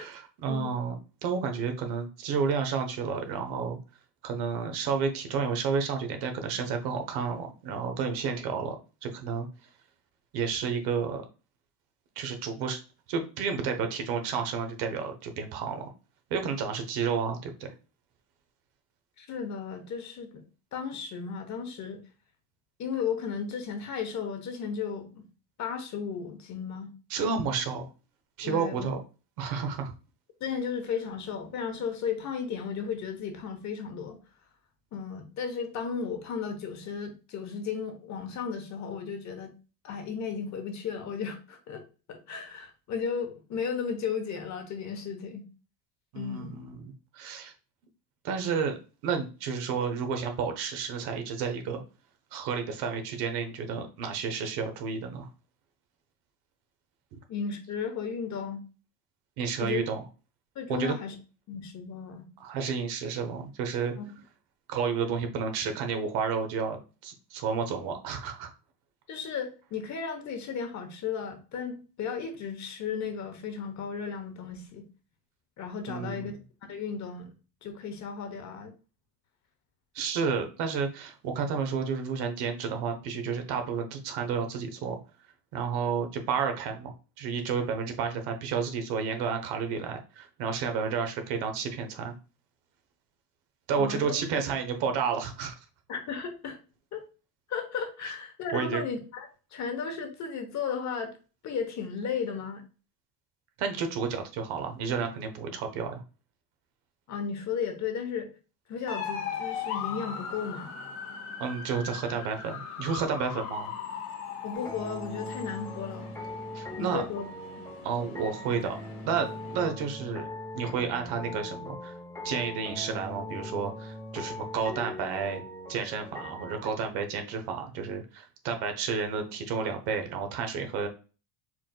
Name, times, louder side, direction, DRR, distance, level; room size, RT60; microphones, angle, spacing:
voice 1, 0.0-3.8 4.2-8.8 9.0-9.5 10.3-11.2 12.2-12.8 13.1-15.9 16.3-17.7 27.1-27.9 28.4-29.0 29.4-29.9 46.1-47.5 48.2-48.8 49.0-51.8 52.3-55.3 59.4-60.0 60.7-60.9 62.4-63.9 64.7-68.5 75.9-76.3 79.9-85.0 85.5-92.1 93.7-95.5 98.5-98.8 103.6-106.0 111.4-113.7 116.5-117.0 117.8-118.8 119.0-120.3 120.5-121.9 122.2-125.4 125.7-130.9, right 6 dB, 80° right, 6 dB, 1.0 m, -31 dB
voice 2, 19.2-20.4 20.7-22.0 22.8-25.2 25.6-26.9 28.4-28.9 30.4-34.2 34.9-39.5 39.8-45.4 46.1-46.6 57.3-58.6 59.6-59.8 60.5-61.1 61.5-62.3 64.0-64.1 69.1-74.9 75.6-76.4 76.7-77.3 77.6-78.7 93.8-94.2 95.9-96.6 96.9-97.0 97.5-101.1 101.4-102.6 107.1-108.3 108.7-110.8 114.4-116.1 116.8-117.3, left 6 dB, 45° left, 6 dB, 1.0 m, -34 dB
sound 1, 108.9-119.6, left 7 dB, 85° left, 1.4 m, -39 dB
sound 2, 114.5-126.7, left 1 dB, 5° left, 0.7 m, -41 dB
4.5 x 3.8 x 2.2 m, 0.34 s
cardioid pair, 135°, 39 cm